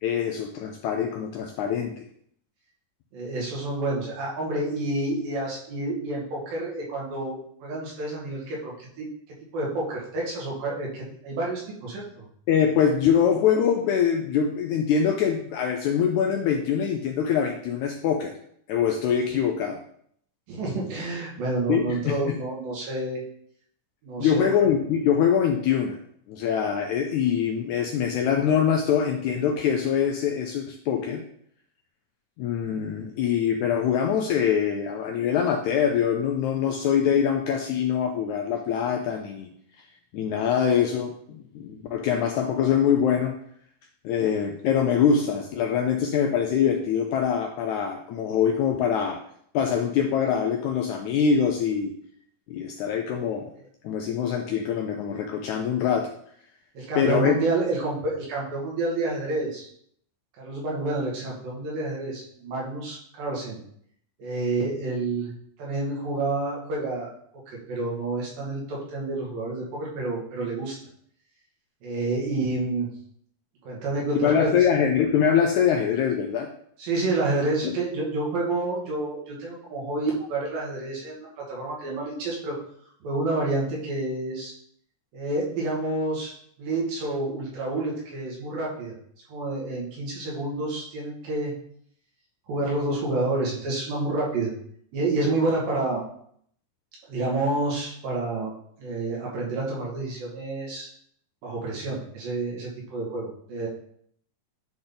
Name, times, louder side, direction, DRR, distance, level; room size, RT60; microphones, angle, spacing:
voice 1, 0.0-2.0 12.5-18.3 18.7-19.8 21.7-22.4 24.2-26.0 26.3-31.2 32.4-39.5 39.8-39.9 40.1-43.3 44.0-49.2 49.5-51.9 52.5-53.5 53.8-56.1 56.9-57.4 74.1-76.5 77.6-77.7, left 7 dB, 80° left, 3 dB, 1.7 m, -24 dB
voice 2, 3.1-7.4 7.6-9.1 9.5-12.0 20.5-23.2 24.0-24.5 56.8-59.7 60.4-63.6 64.2-65.3 65.6-67.1 67.5-70.8 71.8-72.9 73.6-74.5 76.8-82.6 83.0-84.5 85.1-86.3 86.6-88.9 89.3-91.5 92.5-94.5 94.9-96.0 97.1-98.5 98.8-100.9 101.4-103.7, right 2 dB, 80° right, -4 dB, 3.8 m, -29 dB
10.0 x 3.9 x 3.9 m, 0.66 s
omnidirectional pair, 4.0 m